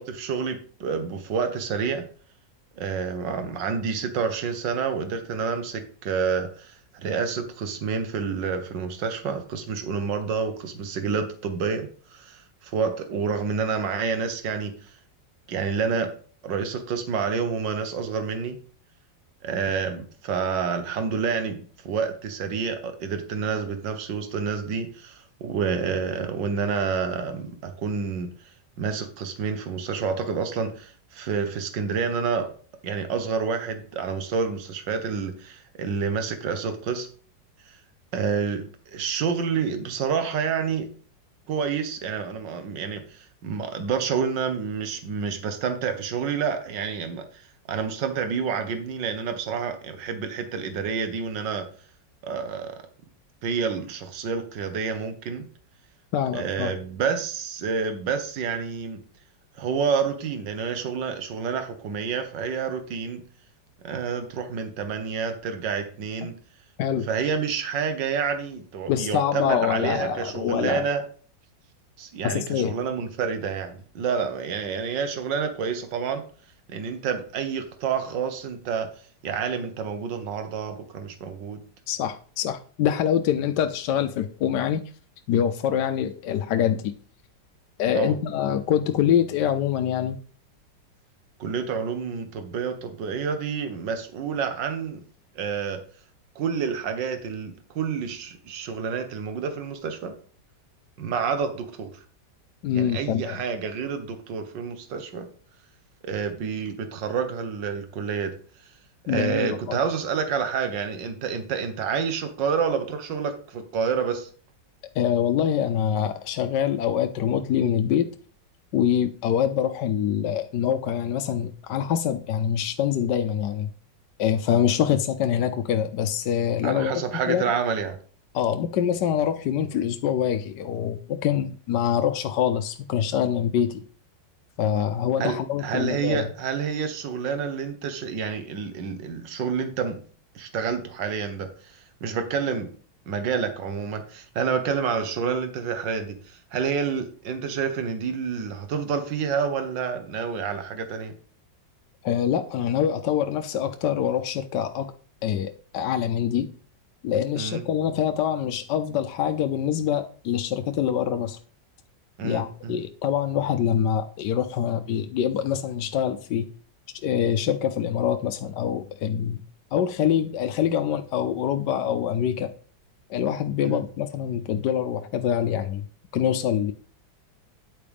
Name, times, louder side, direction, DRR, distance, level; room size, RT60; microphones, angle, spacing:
voice 1, 0.0-2.1 2.8-14.9 15.5-16.1 16.4-18.6 19.4-28.3 28.8-32.5 32.8-37.1 37.7-37.8 38.1-40.9 41.5-47.3 47.7-51.7 52.2-52.8 53.4-55.5 56.3-59.0 59.6-63.2 63.8-66.4 67.1-71.0 72.0-76.2 76.7-78.9 79.2-81.6 87.9-88.2 91.4-95.0 95.4-95.8 96.4-100.2 101.0-101.9 102.7-105.3 106.0-108.3 109.0-114.3 126.6-128.0 135.2-140.0 140.4-142.7 143.1-151.1 157.4-157.6 162.2-162.8 173.6-173.8, right 6 dB, 80° right, 8 dB, 1.8 m, -28 dB
voice 2, 56.1-56.7 66.2-66.3 66.8-67.1 68.9-70.9 72.2-72.7 81.9-84.9 85.3-86.9 87.8-90.2 102.6-103.4 109.1-109.8 115.0-118.1 118.7-123.7 124.2-126.9 127.3-127.4 128.3-133.8 134.6-136.3 152.0-154.9 155.2-156.5 157.0-161.4 162.2-166.5 167.0-169.4 169.7-172.5 173.1-175.9 176.1-176.7, left 9 dB, 75° left, 7 dB, 1.2 m, -25 dB
9.5 x 8.5 x 3.5 m, 0.42 s
omnidirectional pair, 1.9 m